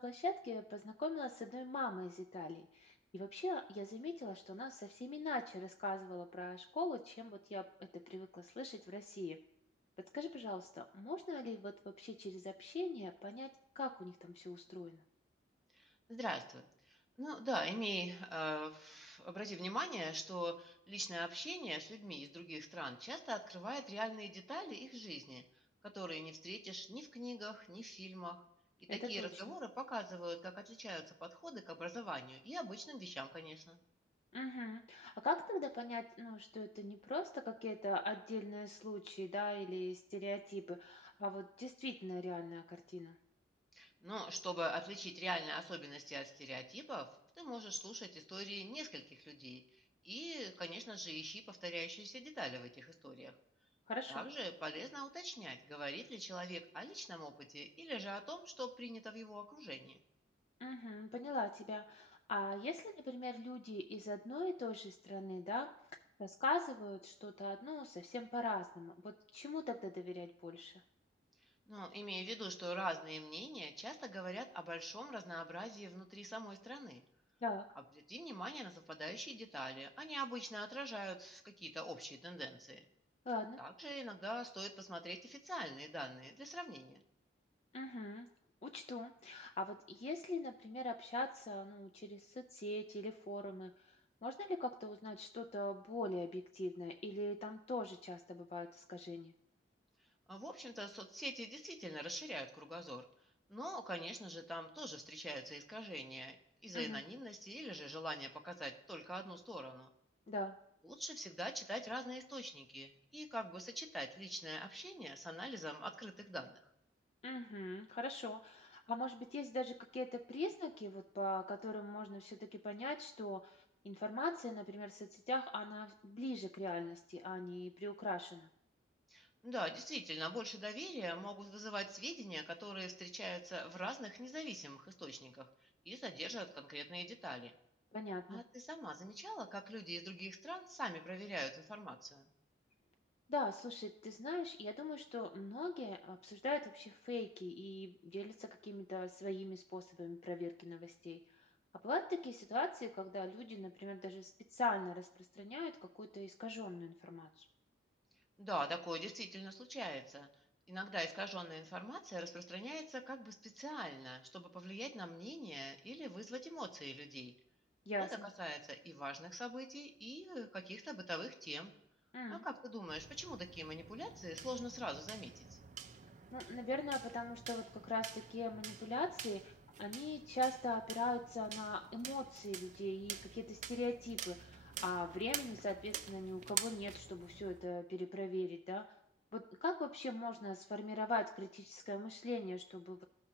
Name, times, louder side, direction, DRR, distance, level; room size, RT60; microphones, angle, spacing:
voice 1, 0.0-7.6 8.1-9.4 10.1-13.5 13.8-15.0 28.9-29.4 34.3-43.2 53.9-54.3 60.6-65.7 66.2-70.7 77.4-77.6 83.3-83.6 87.7-88.3 88.6-94.0 94.2-99.3 106.7-107.0 110.3-110.6 117.2-128.5 137.9-138.4 143.3-151.5 151.8-155.7 156.0-157.4 167.9-168.3 172.1-172.4 176.3-179.5 179.8-188.8 189.3-193.0, left 2 dB, 35° left, 7 dB, 0.3 m, -42 dB
voice 2, 15.7-25.4 25.9-28.4 28.9-33.8 43.7-47.1 47.4-53.3 54.1-60.0 71.7-77.0 78.1-82.8 83.6-87.0 100.3-103.0 103.5-106.4 106.6-109.9 110.8-116.6 129.1-135.5 135.9-137.5 138.3-142.3 158.4-160.3 160.7-167.3 168.2-171.7 172.3-175.6, equal, ahead, 4 dB, 0.6 m, -45 dB
sound 1, 172.9-187.7, right 9 dB, 40° right, 0.4 m, -49 dB
14.5 x 5.4 x 2.9 m, 0.77 s
head